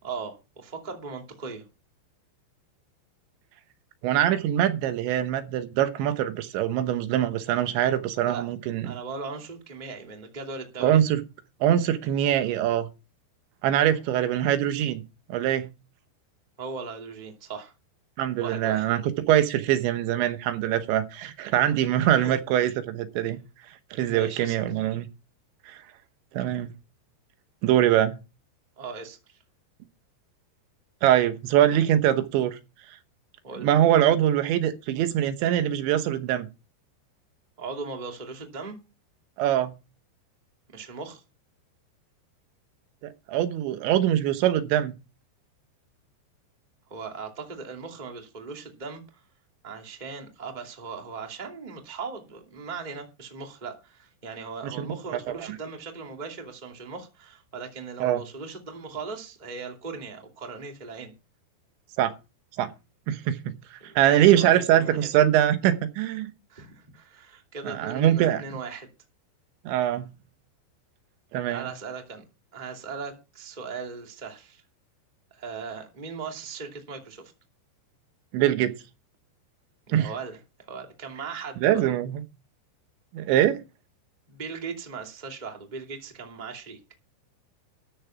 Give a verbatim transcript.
اه، وفكر بمنطقية. وانا عارف المادة اللي هي المادة الدارك ماتر بس، او المادة المظلمة، بس انا مش عارف بصراحة. لا، ممكن انا بقول عنصر كيميائي من الجدول الدوري. عنصر عنصر كيميائي، اه. انا عرفته غالبا الهيدروجين ولا ايه؟ هو الهيدروجين، صح. الحمد واحد لله، واحد. انا كنت كويس في الفيزياء من زمان الحمد لله، ف... فعندي معلومات كويسة في الحتة دي، الفيزياء ماشي، والكيمياء اسأل. والمعلومات. تمام. دوري بقى. اه، اسأل. طيب سؤال ليك انت يا دكتور. قول ما لي. هو العضو الوحيد في جسم الانسان اللي مش بيصل الدم؟ عضو ما بيوصلوش الدم؟ اه. مش المخ؟ عضو عضو مش بيوصل له الدم. هو اعتقد المخ ما بيدخلوش الدم، عشان اه بس هو هو عشان متحوط ب- ما علينا، مش المخ، لا. يعني هو مش هو المخ المخ ما بيدخلوش طبعا. الدم بشكل مباشر، بس هو مش المخ. ولكن اللي ما اه بيوصلوش الدم خالص هي الكورنيا او قرنية العين. صح صح. انا ليه مش عارف دلوقتي اتنين سألتك واحد. السؤال ده. كده آه، اتنين ممكن. اتنين واحد. اه تعال تمام. اسألك انا. هسألك سؤال سهل. آه مين مؤسس شركة مايكروسوفت؟ بيل جيتس. يا ولد يا ولد، كان معاه حد بقى. لازم. ايه؟ بيل جيتس ما أسسهاش لوحده، بيل جيتس كان معاه شريك.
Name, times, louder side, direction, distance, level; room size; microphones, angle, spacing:
voice 1, 0.0-1.6 8.2-8.4 8.8-11.0 16.6-17.7 18.4-18.9 21.2-21.3 22.2-22.3 24.0-24.6 28.8-29.4 33.4-33.7 37.6-38.8 40.7-41.2 46.9-49.2 49.6-61.1 63.8-65.1 66.5-68.9 71.5-72.2 72.5-74.6 75.3-77.3 79.9-80.4 80.7-81.8 84.3-86.8, right 4 dB, 15° right, 1.5 m, -38 dB
voice 2, 4.0-9.0 10.8-11.2 11.6-12.9 13.6-15.0 15.3-15.7 18.2-23.4 23.9-25.1 25.7-25.8 26.3-26.7 27.6-28.2 31.0-32.6 33.6-36.5 39.4-39.7 43.3-44.9 54.8-54.9 58.0-58.2 62.0-62.1 62.6-62.7 63.1-63.6 64.0-66.3 67.6-68.4 69.7-70.1 71.3-71.7 78.3-78.7 79.9-80.1 81.6-82.2 83.1-83.6, right 11 dB, 85° right, 3.4 m, -23 dB
13.0 x 6.9 x 5.9 m
omnidirectional pair, 5.1 m